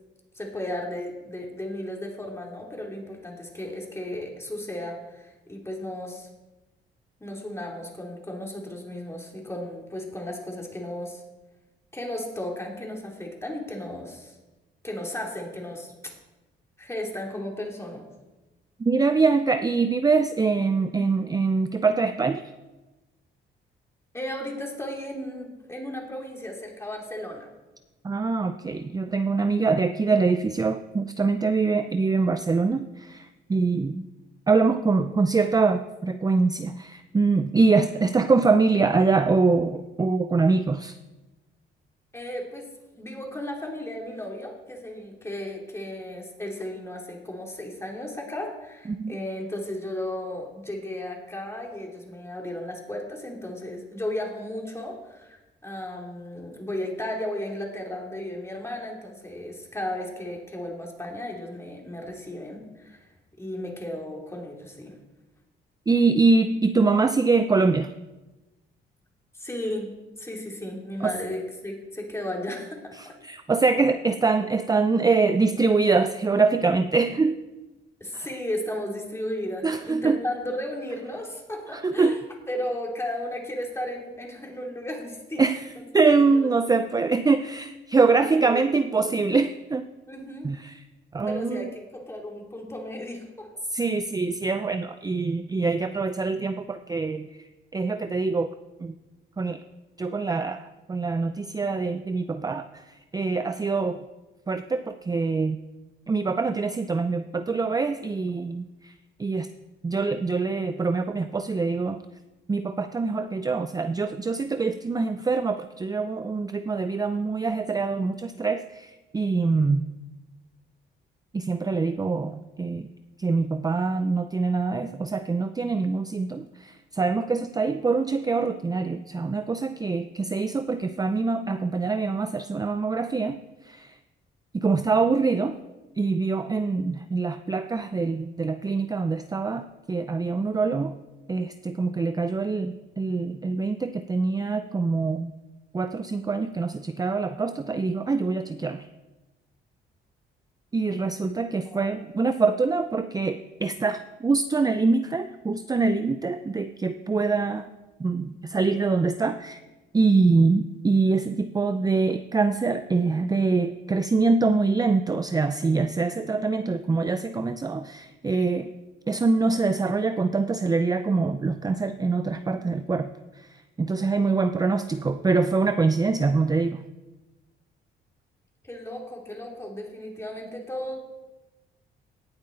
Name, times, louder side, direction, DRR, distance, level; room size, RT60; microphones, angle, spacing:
voice 1, 0.3-6.3 7.2-11.2 11.9-14.4 14.8-15.9 16.8-18.0 24.1-27.5 42.1-42.7 42.9-63.0 63.4-65.0 69.3-69.9 70.2-73.1 78.0-82.2 82.5-85.4 86.3-86.5 88.1-88.6 90.1-90.5 91.2-93.5 151.6-151.9 178.6-181.0, left 1 dB, 15° left, 0 dB, 3.0 m, -35 dB
voice 2, 18.8-22.5 28.0-34.1 34.5-41.0 48.9-49.1 65.9-67.9 71.0-71.2 73.0-77.4 78.1-78.3 79.6-80.2 81.7-82.2 85.4-85.7 85.9-89.8 90.4-90.8 91.1-91.7 93.7-97.5 97.7-98.5 98.8-98.9 99.4-99.6 100.0-102.8 103.1-104.0 104.5-105.6 106.1-108.9 109.2-109.5 109.8-112.0 112.5-119.9 121.3-122.9 123.2-134.0 134.5-135.6 136.0-140.9 141.3-145.3 145.7-148.9 150.7-157.7 158.0-159.6 159.9-168.7 169.1-173.1 173.4-173.5 173.8-176.8, right 4 dB, 20° right, 10 dB, 0.5 m, -24 dB
17.5 x 8.1 x 3.9 m, 1.1 s
cardioid pair, 90°, 20 cm